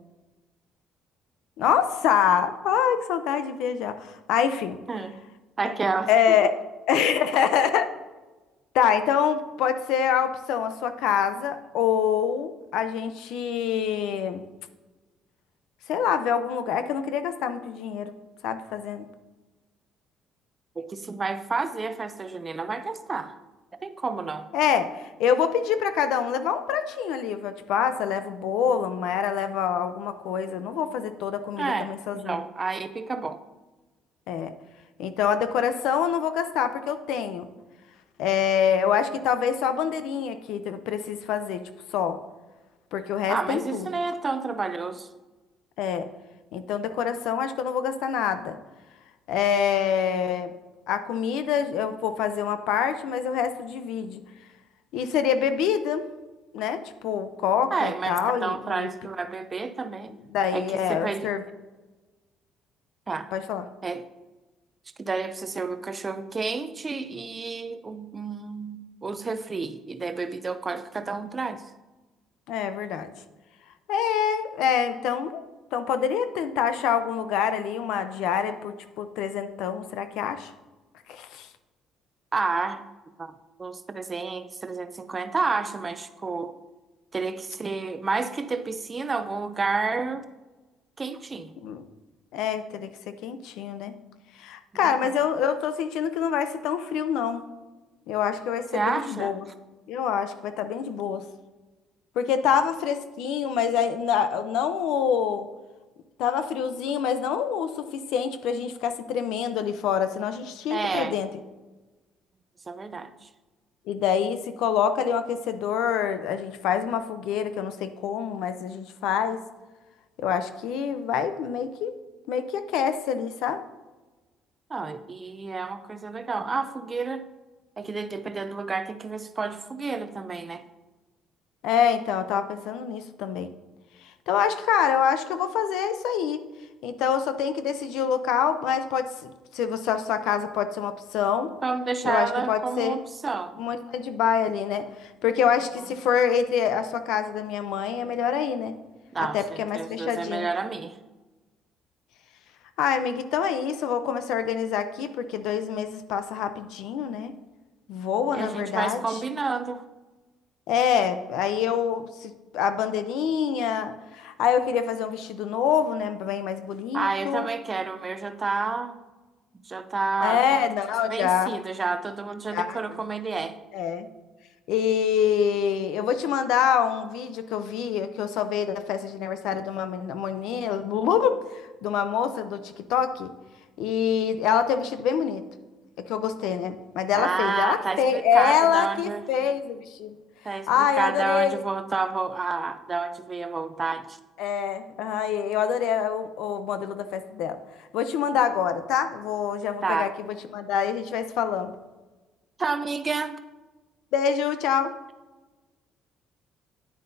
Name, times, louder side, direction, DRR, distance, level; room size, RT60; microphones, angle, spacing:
voice 1, 1.6-4.8 5.7-5.8 6.1-6.5 6.9-7.9 8.7-14.4 15.9-18.1 18.4-19.1 24.5-32.4 34.3-34.5 35.0-37.5 38.2-41.6 41.9-42.2 42.9-43.9 45.8-46.1 46.5-48.6 49.3-50.5 50.9-54.2 54.9-56.0 56.5-58.9 60.3-61.4 63.3-63.6 72.5-73.1 73.9-75.4 75.7-80.5 81.1-81.5 91.6-91.8 92.3-92.9 93.2-93.9 94.4-97.4 98.1-99.4 99.9-101.2 102.2-105.5 106.2-111.3 113.9-119.4 120.2-121.9 122.3-123.6 131.6-133.5 134.3-136.4 136.8-141.5 142.0-143.0 143.6-148.7 149.2-150.5 152.8-157.3 157.9-159.0 160.7-167.5 170.2-171.6 172.5-172.8 173.7-174.1 174.7-183.3 183.8-185.4 186.0-190.2 190.7-191.6 194.4-197.6 197.9-201.7 204.1-204.9, left 8 dB, 80° left, 11 dB, 0.6 m, -26 dB
voice 2, 5.6-6.4 20.8-23.4 23.8-24.5 31.6-33.4 43.3-45.1 57.7-60.1 60.5-61.3 63.1-63.3 63.8-64.0 65.0-71.6 82.3-82.8 83.2-83.3 83.6-86.6 87.1-90.3 91.0-91.6 94.7-94.9 98.7-99.4 102.5-102.6 110.7-111.2 112.7-113.3 124.7-127.3 127.8-130.6 141.6-143.6 149.1-151.0 158.3-159.8 166.9-169.0 169.7-170.6 171.1-173.6 187.1-189.3 190.4-194.2 199.8-200.1 202.6-203.4, right 4 dB, 20° right, 10 dB, 0.5 m, -30 dB
9.7 x 9.4 x 2.7 m, 1.2 s
cardioid pair, 175°, 0 cm